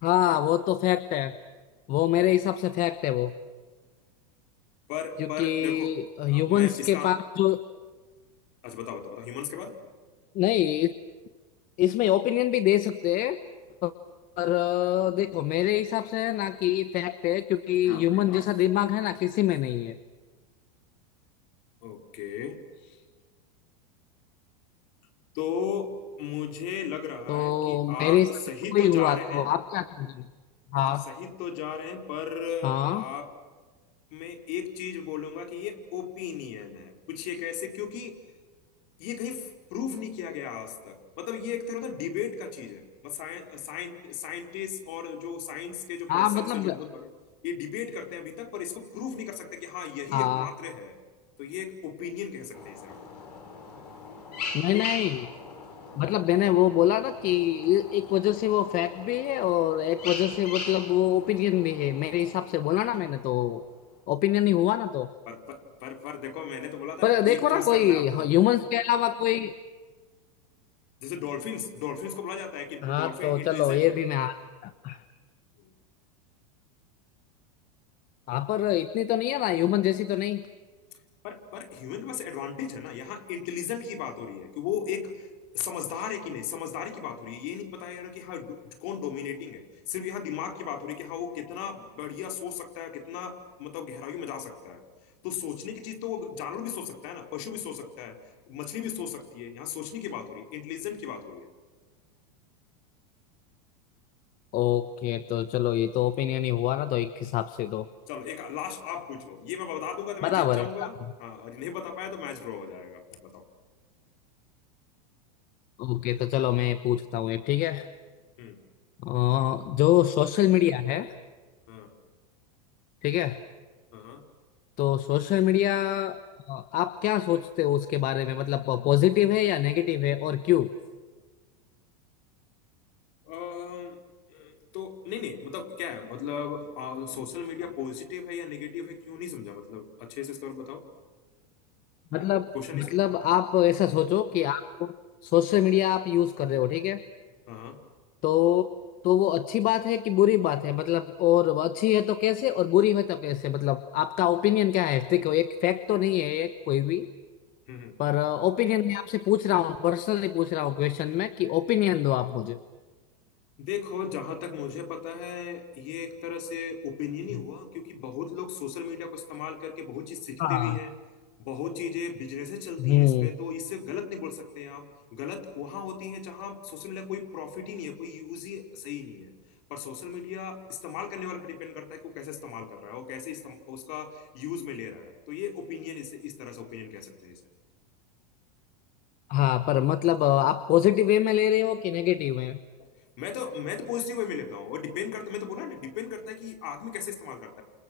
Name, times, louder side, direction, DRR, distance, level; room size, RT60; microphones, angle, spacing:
voice 1, 0.0-1.4 1.9-3.3 5.2-7.6 10.3-10.9 11.8-13.4 13.8-13.9 14.4-20.0 27.3-28.3 28.7-30.3 30.7-31.0 32.6-33.0 46.1-46.8 50.1-50.5 54.5-55.3 56.0-63.6 64.1-65.1 67.0-69.5 72.8-74.4 74.6-75.0 78.3-80.4 104.5-107.9 110.2-110.9 115.8-117.9 119.0-121.1 123.0-123.4 124.8-126.2 126.5-130.7 142.1-144.9 145.2-147.0 148.2-148.7 149.0-157.1 158.0-162.6 170.4-170.8 172.8-173.3 189.3-192.6, left 13 dB, 40° left, 13 dB, 1.1 m, -25 dB
voice 2, 4.9-5.9 6.3-7.1 8.6-9.8 17.8-18.6 21.8-23.0 25.3-29.5 30.8-33.3 34.1-38.2 39.0-47.1 47.4-51.0 51.4-53.0 65.3-68.3 71.0-74.0 75.6-75.7 81.2-85.3 85.5-94.8 95.2-98.2 98.5-101.5 108.1-113.4 118.4-118.6 121.7-121.9 123.9-124.2 133.2-134.0 134.3-140.8 142.5-143.1 147.5-147.8 157.7-158.0 163.6-170.9 171.4-179.3 179.7-187.4 192.8-192.9 193.2-197.6, left 8 dB, 60° left, 5 dB, 4.7 m, -36 dB
sound 1, 52.5-63.5, left 5 dB, 80° left, 7.1 m, -40 dB
29.0 x 28.5 x 6.2 m, 1.4 s
hypercardioid pair, 115°, 20 cm